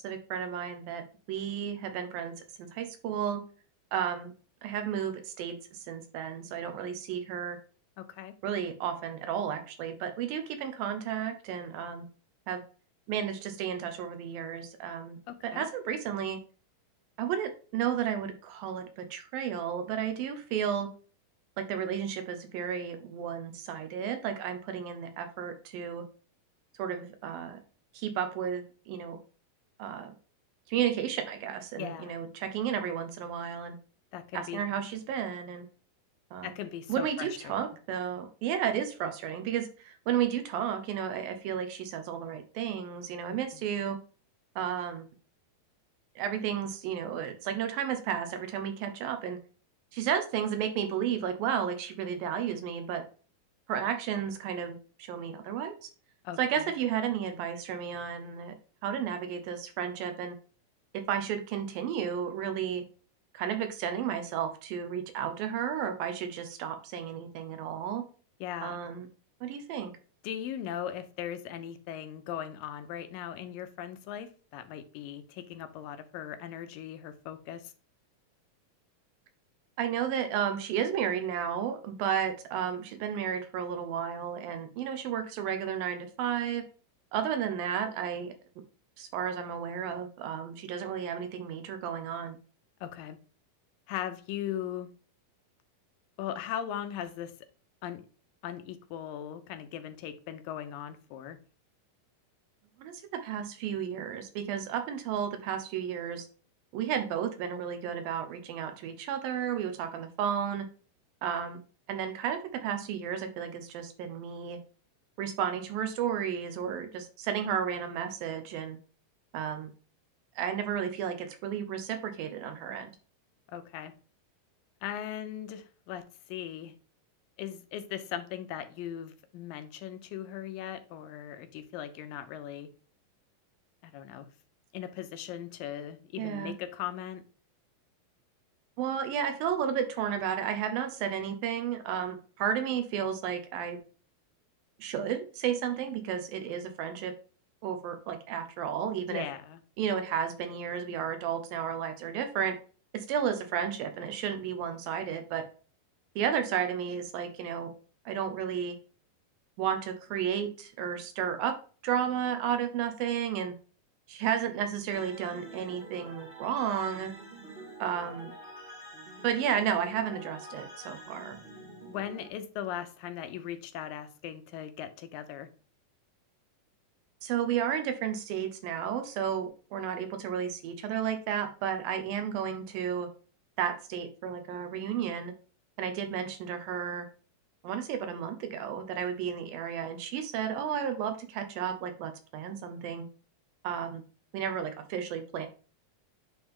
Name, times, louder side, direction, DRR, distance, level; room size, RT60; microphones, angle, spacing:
voice 1, 0.0-3.4 3.9-4.3 4.6-7.6 8.4-12.1 12.5-12.6 13.1-15.2 15.4-16.4 17.2-20.9 21.6-26.1 26.7-27.6 27.9-29.2 29.8-30.1 30.7-33.8 34.3-35.7 36.3-36.5 36.9-44.0 44.6-45.1 46.2-49.4 49.9-53.0 53.7-55.9 56.4-58.5 58.8-60.4 60.9-62.8 63.3-68.0 68.6-69.1 69.4-69.9 79.8-86.6 87.1-88.3 89.0-92.4 102.8-106.3 106.7-110.7 111.2-111.6 111.9-114.6 115.2-118.8 119.3-119.7 120.4-122.9 136.2-136.6 138.8-143.8 144.8-147.1 147.6-149.2 149.8-152.6 152.9-155.4 156.2-157.7 158.1-158.8 159.6-161.5 161.8-163.5 164.1-167.1 167.8-168.3 169.2-171.4 177.2-183.1 183.6-185.3 185.8-187.1 187.6-193.1 193.6-194.0 194.3-195.5, right 9 dB, 90° right, 8 dB, 2.8 m, -33 dB
voice 2, 8.0-8.4 15.3-15.7 31.8-32.2 34.1-34.6 36.4-37.6 43.3-43.6 56.2-56.7 68.4-68.8 70.2-77.7 92.8-93.2 93.9-94.9 96.2-97.3 97.8-98.0 98.4-101.4 123.5-123.9 124.8-126.7 127.4-132.7 133.8-134.3 134.7-137.2 149.1-149.6 171.9-175.5, left 10 dB, 80° left, 9 dB, 2.5 m, -39 dB
sound 1, 164.9-172.3, right 1 dB, 55° right, 0.5 m, -47 dB
8.4 x 3.6 x 3.6 m, 0.38 s
omnidirectional pair, 4.0 m